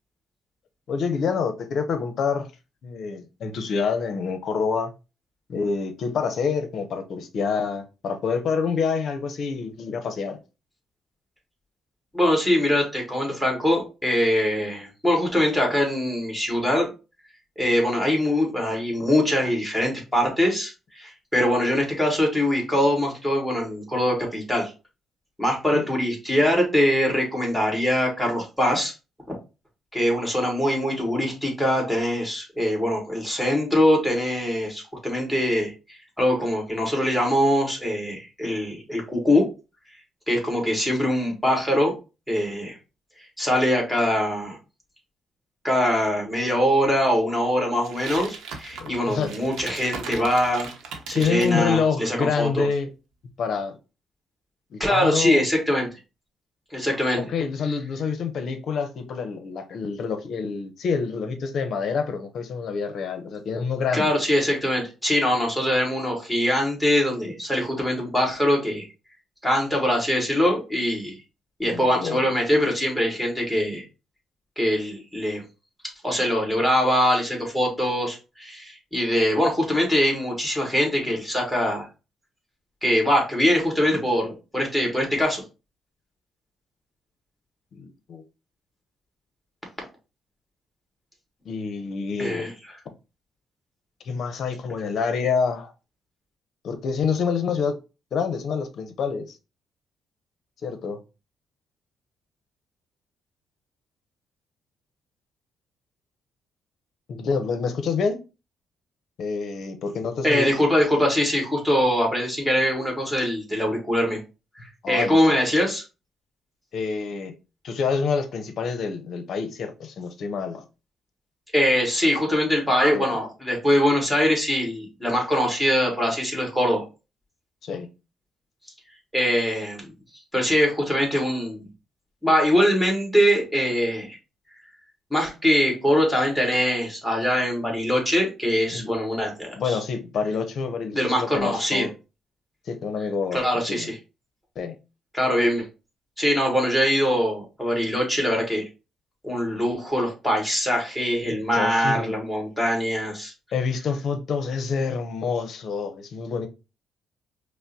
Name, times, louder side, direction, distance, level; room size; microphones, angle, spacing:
voice 1, 0.9-2.5 2.8-4.9 5.5-10.4 25.7-25.9 48.8-49.3 51.1-52.9 53.4-53.8 54.7-55.4 57.2-64.1 71.7-72.2 87.7-88.2 91.4-92.5 94.1-95.7 96.6-97.8 98.1-99.4 100.6-101.0 107.1-108.2 109.2-110.5 114.8-115.4 116.7-117.3 117.6-120.6 122.9-123.1 127.6-127.9 138.7-138.9 139.6-141.9 142.7-143.4 143.7-143.9 144.6-144.7 151.3-152.2 153.5-156.5, left 5 dB, 65° left, 0.7 m, -27 dB
voice 2, 12.1-16.9 17.6-24.7 25.4-28.9 29.9-39.5 40.3-42.0 42.3-42.8 43.4-44.6 45.6-50.7 51.1-52.7 54.8-55.9 56.7-57.3 63.9-68.9 69.4-71.2 71.6-73.9 74.6-75.4 76.0-81.9 82.8-85.4 92.2-92.5 110.2-114.2 114.9-115.8 121.5-126.8 129.1-129.9 130.3-131.7 132.2-134.2 135.1-139.8 140.9-141.9 143.3-144.0 145.1-145.7 146.2-148.7 149.2-153.3, equal, ahead, 1.7 m, -23 dB
sound 1, 47.8-51.6, right 5 dB, 80° right, 0.8 m, -38 dB
5.3 x 2.1 x 2.6 m
cardioid pair, 90°, 0 cm